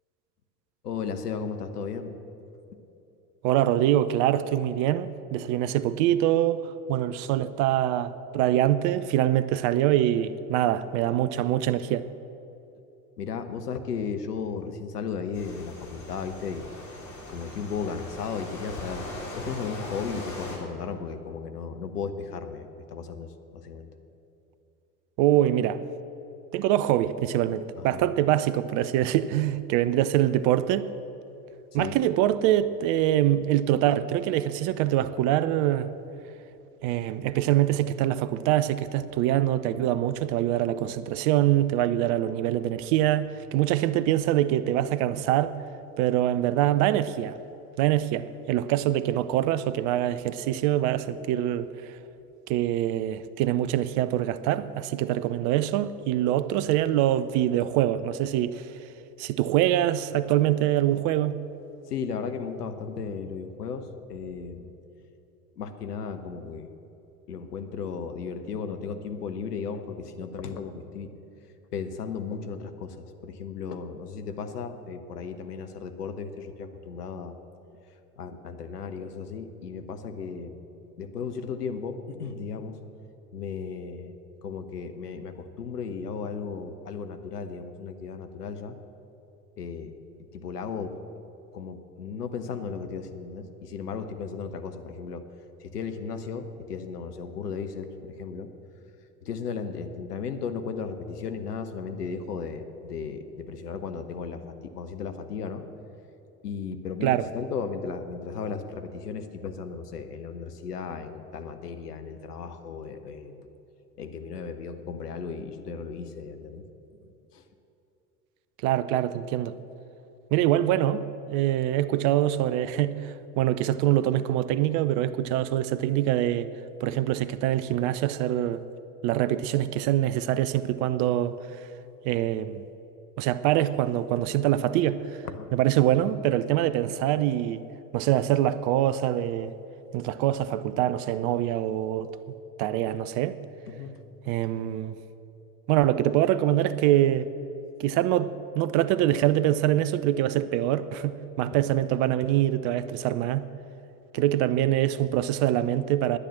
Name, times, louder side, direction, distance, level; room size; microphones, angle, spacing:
voice 1, 0.8-2.1 13.2-16.7 17.3-19.0 19.3-23.3 23.5-23.9 27.8-28.0 31.8-32.0 61.9-64.7 65.6-66.7 67.3-71.1 71.7-77.4 78.2-80.6 81.0-82.8 83.3-84.1 84.4-88.8 89.6-90.0 90.3-91.0 91.5-95.2 95.6-98.5 99.2-105.6 106.4-113.5 114.0-116.6 117.3-117.4 135.2-135.5 143.7-144.0 151.4-151.6, left 5 dB, 75° left, 1.0 m, -35 dB
voice 2, 3.4-12.1 25.2-25.8 26.5-30.9 31.7-35.9 36.8-45.5 46.0-47.4 47.8-51.9 52.5-58.7 59.2-61.4 107.0-107.3 118.6-119.6 120.3-126.5 126.8-128.6 129.0-131.4 132.1-132.6 133.2-135.2 135.5-137.6 137.9-139.5 139.9-142.1 142.6-143.4 144.3-145.0 145.7-147.3 147.8-153.4 154.1-156.2, right 13 dB, 40° right, 0.5 m, -24 dB
sound 1, 15.3-20.6, left 2 dB, 35° left, 2.9 m, -40 dB
10.0 x 10.0 x 7.3 m
figure-of-eight pair, 70°, 47 cm